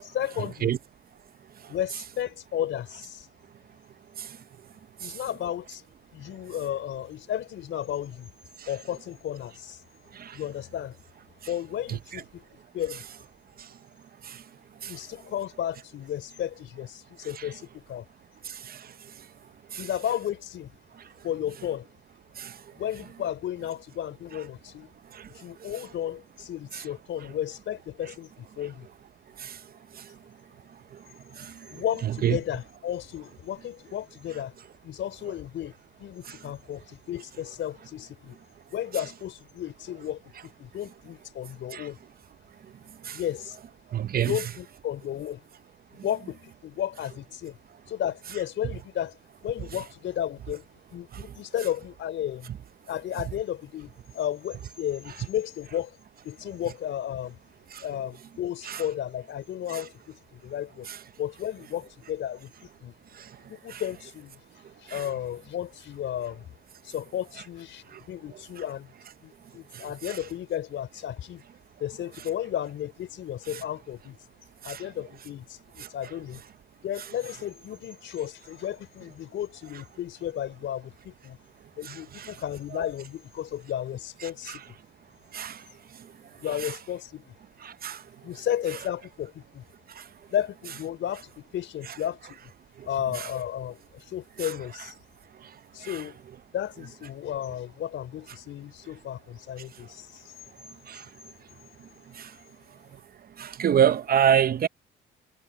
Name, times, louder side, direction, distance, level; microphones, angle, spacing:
voice 1, 0.0-0.7 1.7-3.3 5.0-5.8 6.1-8.3 8.7-9.8 10.3-11.0 11.5-12.4 12.7-13.0 14.9-18.0 19.8-20.7 21.2-21.9 22.7-24.9 25.3-28.9 31.7-34.5 34.8-35.7 36.0-38.4 38.7-42.0 43.1-43.6 44.3-45.4 45.9-47.6 47.9-50.6 50.9-52.5 52.9-56.0 56.2-57.4 57.8-60.9 61.2-62.5 62.8-62.9 63.5-64.4 64.8-66.4 66.8-68.9 69.2-71.4 71.8-74.2 74.6-76.4 76.8-81.4 81.8-84.7 86.4-87.3 88.2-89.6 90.3-92.4 92.8-94.9 95.7-96.2 96.5-100.3 101.9-102.0, left 11 dB, 75° left, 4.6 m, -33 dB
voice 2, 43.9-44.4 58.7-58.8 60.9-61.0 63.7-63.8 64.9-65.0 70.1-70.2 74.7-74.8 81.9-82.3 84.5-84.6 85.3-85.6 86.6-86.8 87.6-88.0 94.4-94.5 95.8-96.0 100.9-101.0 102.2-102.3 103.4-104.7, right 9 dB, 50° right, 0.7 m, -26 dB
cardioid pair, 90°, 20 cm